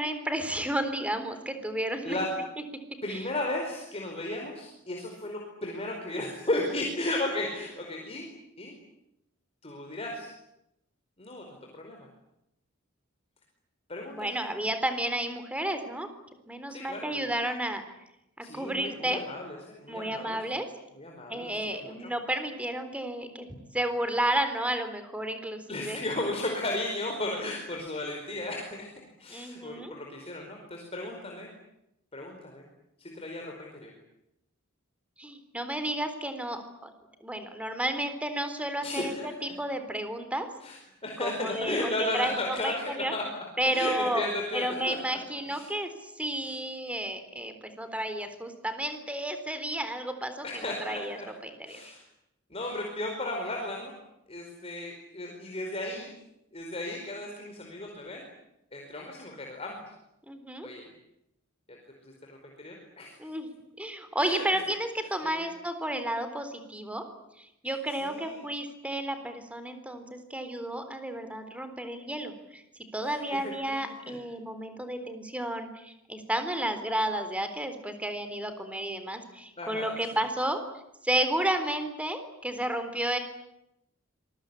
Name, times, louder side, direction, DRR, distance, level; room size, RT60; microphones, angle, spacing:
voice 1, 0.0-2.2 3.1-3.2 14.1-16.1 16.5-17.8 18.4-19.2 19.9-20.7 21.3-26.0 29.3-29.9 35.2-36.9 37.2-39.1 39.4-40.5 41.2-43.1 43.6-44.3 44.5-51.2 51.4-51.9 60.3-60.7 63.2-63.5 63.8-67.0 67.4-72.6 72.9-80.6 81.0-83.2, right 1 dB, 5° right, 9 dB, 3.8 m, -32 dB
voice 2, 2.0-2.4 3.0-8.3 8.6-8.7 9.6-10.3 11.2-11.4 11.7-12.1 13.9-14.5 16.7-17.3 18.4-20.4 21.0-22.1 25.7-28.9 29.2-31.5 32.1-32.6 33.0-33.9 38.8-39.3 40.6-45.2 45.4-45.7 46.4-46.5 50.4-51.3 51.6-52.0 52.5-53.9 54.3-56.1 56.5-58.2 58.7-59.8 60.6-60.9 62.0-63.1 64.2-64.4 65.0-65.4 68.0-68.5 73.3-74.2 79.6-80.0, left 1 dB, 30° left, 1 dB, 4.9 m, -35 dB
26.5 x 22.0 x 10.0 m, 0.83 s
head